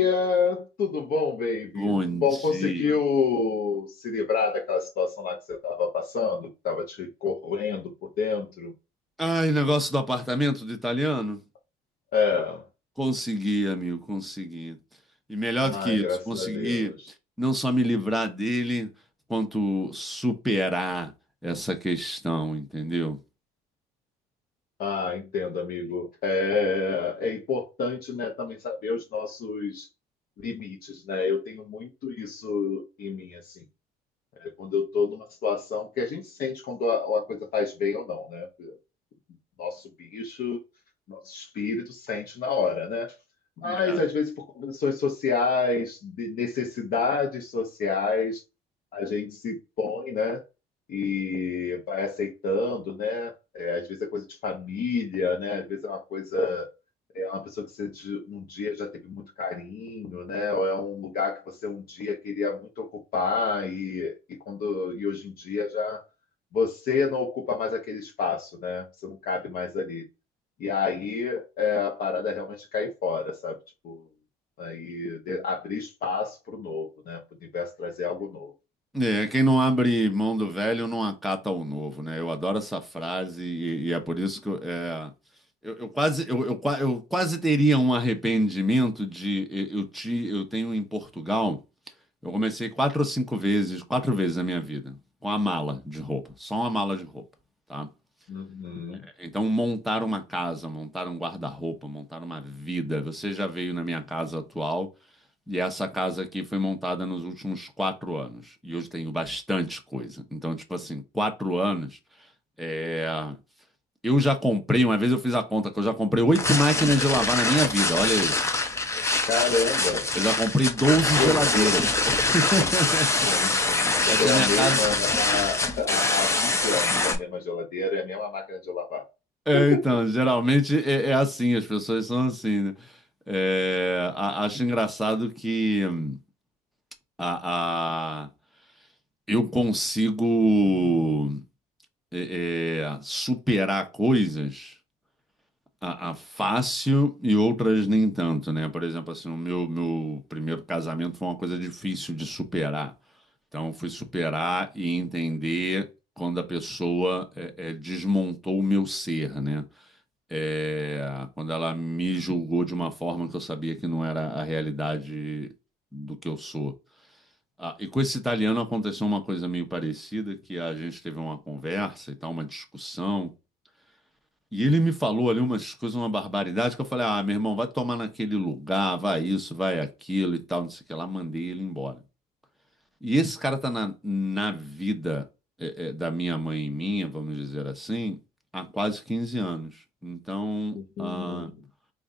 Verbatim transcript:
Tudo bom, baby? Bom Bom, dia. conseguiu se livrar daquela situação lá que você estava passando, que estava te corroendo por dentro? Ai, negócio do apartamento do italiano? É. Consegui, amigo, consegui. E melhor do que Ai, isso, graças a consegui Deus. não só me livrar dele, quanto superar essa questão, entendeu? Ah, entendo, amigo. É, é importante, né, também saber os nossos limites, né? Eu tenho muito isso em mim, assim. É, quando eu estou numa situação que a gente sente quando a, a coisa faz bem ou não, né? Nosso bicho, nosso espírito sente na hora, né? Mas, às vezes, por condições sociais, de necessidades sociais, a gente se põe, né? E vai aceitando, né? É, às vezes é coisa de família, né? Às vezes é uma coisa, é uma pessoa que você de- um dia já teve muito carinho, né? Ou é um lugar que você um dia queria muito ocupar e, e quando e hoje em dia já você não ocupa mais aquele espaço, né? Você não cabe mais ali. E aí é, a parada é realmente cair fora, sabe? Tipo, aí de- abrir espaço para o novo, né? Para o universo trazer algo novo. É, quem não abre mão do velho não acata o novo, né? Eu adoro essa frase e, e é por isso que eu, é, eu, eu quase, eu, eu, qua- eu quase teria um arrependimento de eu, eu, ti- eu tenho em Portugal, eu comecei quatro ou cinco vezes, quatro vezes na minha vida, com a mala de roupa, só uma mala de roupa, tá? Uhum. Então, montar uma casa, montar um guarda-roupa, montar uma vida. Você já veio na minha casa atual e essa casa aqui foi montada nos últimos quatro anos. E hoje tenho bastante coisa. Então, tipo assim, quatro anos. é, Eu já comprei, uma vez eu fiz a conta que eu já comprei oito máquinas de lavar na minha vida. Olha isso. Caramba! Eu já comprei doze geladeiras. Essa é É a a minha mesma, casa. a, a, a, a mesma geladeira, é a mesma máquina de lavar. É, então, geralmente é, é assim, as pessoas são assim, né? É, a- acho engraçado que hum, a, a- eu consigo é, é, superar coisas a, a fácil e outras nem tanto, né? Por exemplo, assim, o meu, meu primeiro casamento foi uma coisa difícil de superar. Então, eu fui superar e entender quando a pessoa é, é, desmontou o meu ser, né? É, quando ela me julgou de uma forma que eu sabia que não era a realidade do que eu sou. Ah, e com esse italiano aconteceu uma coisa meio parecida, que a gente teve uma conversa e tal, uma discussão, e ele me falou ali umas coisas, uma barbaridade, que eu falei, ah, meu irmão, vai tomar naquele lugar, vai isso, vai aquilo e tal, não sei o que lá, mandei ele embora. E esse cara tá na, na vida é, é, da minha mãe e minha, vamos dizer assim, há quase quinze anos. Então, ah, Uhum.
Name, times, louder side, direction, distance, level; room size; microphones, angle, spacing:
voice 1, 0.0-8.7 12.1-12.6 15.6-17.0 24.8-29.9 30.4-33.6 34.4-38.8 39.6-40.6 41.1-43.1 43.6-48.4 48.9-50.4 50.9-56.7 57.1-62.9 63.1-64.1 64.5-66.0 66.5-70.0 70.6-73.6 73.8-74.0 74.6-77.2 77.5-78.5 98.3-99.1 119.3-120.1 121.2-121.9 123.3-129.0 129.5-129.8 190.7-191.6, left 5 dB, 60° left, 0.8 m, -29 dB
voice 2, 1.7-3.0 9.2-11.4 13.0-14.8 15.3-16.9 17.4-18.9 19.3-21.1 21.4-23.2 43.6-44.0 78.9-85.1 85.6-91.6 92.2-95.0 95.2-97.2 97.7-97.9 99.2-104.9 105.5-112.0 112.6-113.4 114.0-118.5 120.1-123.1 124.1-124.8 129.5-132.9 133.3-136.2 137.2-138.3 139.3-141.4 142.1-144.7 145.8-152.9 153.5-155.8 156.2-159.6 160.3-165.5 165.9-166.7 167.6-173.3 174.5-182.0 183.0-185.2 185.6-188.2 188.5-189.7 190.0-191.5, equal, ahead, 0.9 m, -27 dB
sound 1, 116.3-127.1, left 3 dB, 15° left, 0.6 m, -24 dB
4.0 x 2.5 x 3.7 m
cardioid pair, 110°, 17 cm